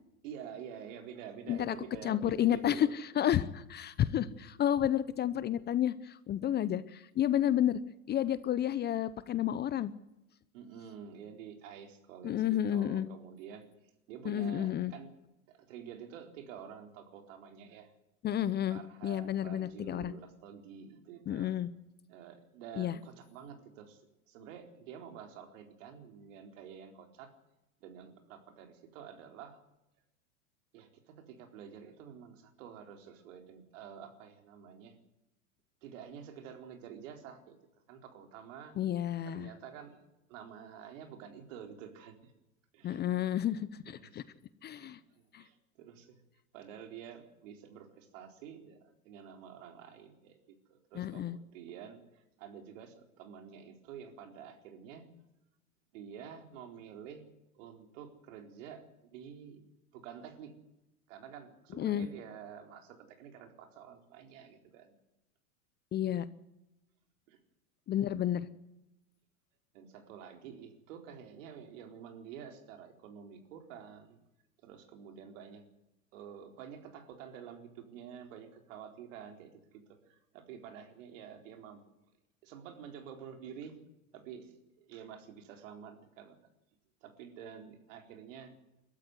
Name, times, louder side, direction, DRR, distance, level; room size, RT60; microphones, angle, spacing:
voice 1, 0.2-2.9 10.5-13.7 14.1-15.1 15.5-17.9 18.5-21.5 22.1-24.0 24.3-27.3 27.8-29.6 30.7-35.0 35.8-37.6 37.9-38.8 39.3-40.0 40.3-42.3 42.7-43.0 43.9-44.2 44.8-46.2 46.5-55.1 55.9-57.2 57.5-59.7 59.9-60.5 61.1-64.9 67.3-67.4 69.7-74.2 74.6-75.6 76.1-81.8 82.4-83.8 84.1-86.4 87.0-88.5, right 8 dB, 60° right, 5 dB, 4.3 m, -49 dB
voice 2, 2.0-7.8 8.1-9.9 12.2-13.1 14.2-14.9 18.2-20.1 21.3-21.7 22.8-23.0 38.8-39.5 42.8-44.2 44.6-45.0 45.3-45.4 50.9-51.4 61.8-62.1 65.9-66.3 67.9-68.5, left 11 dB, 25° left, 16 dB, 0.8 m, -31 dB
22.5 x 13.0 x 9.4 m, 0.93 s
hypercardioid pair, 110°, 42 cm